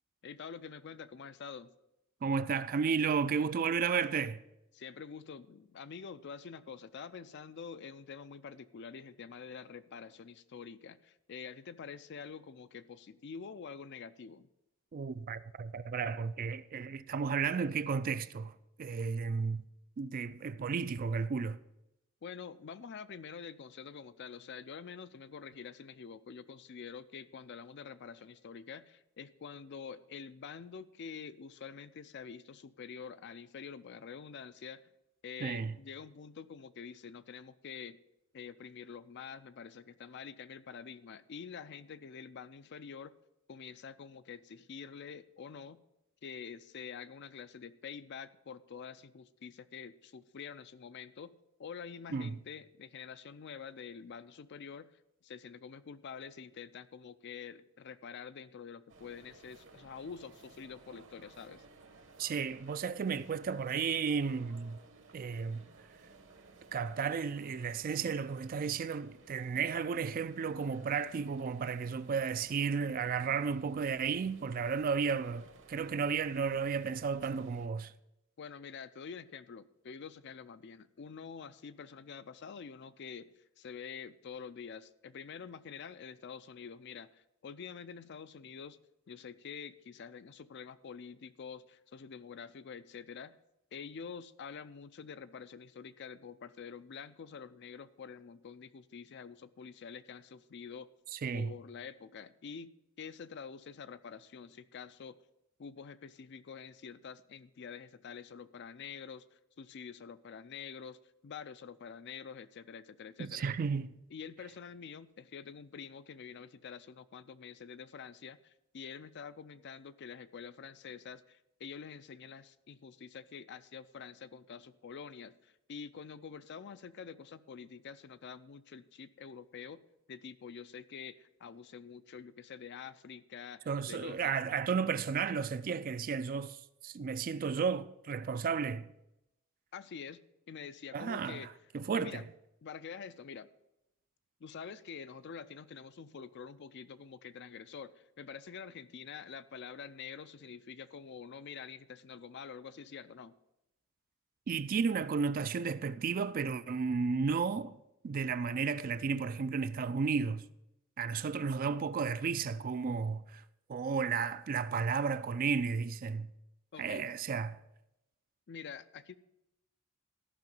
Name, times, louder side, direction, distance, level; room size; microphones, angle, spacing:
voice 1, 0.2-1.7 4.7-14.5 22.2-34.8 35.2-38.0 38.3-43.1 43.5-45.8 46.2-51.3 51.6-54.9 55.2-61.7 78.4-88.8 89.1-93.4 93.7-100.9 101.3-102.7 103.0-105.2 105.6-113.5 114.1-129.8 130.1-134.3 139.7-140.2 140.5-141.5 141.9-142.3 142.6-143.5 144.4-153.3 166.7-167.1 168.5-169.1, left 6 dB, 50° left, 0.4 m, -47 dB
voice 2, 2.2-4.4 14.9-19.6 20.0-21.6 35.4-35.8 52.1-52.4 62.2-64.8 65.1-65.7 66.7-77.9 101.1-101.5 113.2-114.0 133.7-138.9 140.9-141.5 141.7-142.2 154.5-157.8 158.0-160.5 161.0-163.4 163.7-166.3 166.8-167.6, right 5 dB, 40° right, 0.3 m, -33 dB
sound 1, 58.9-77.7, right 3 dB, 60° right, 1.1 m, -58 dB
13.5 x 5.7 x 5.4 m
head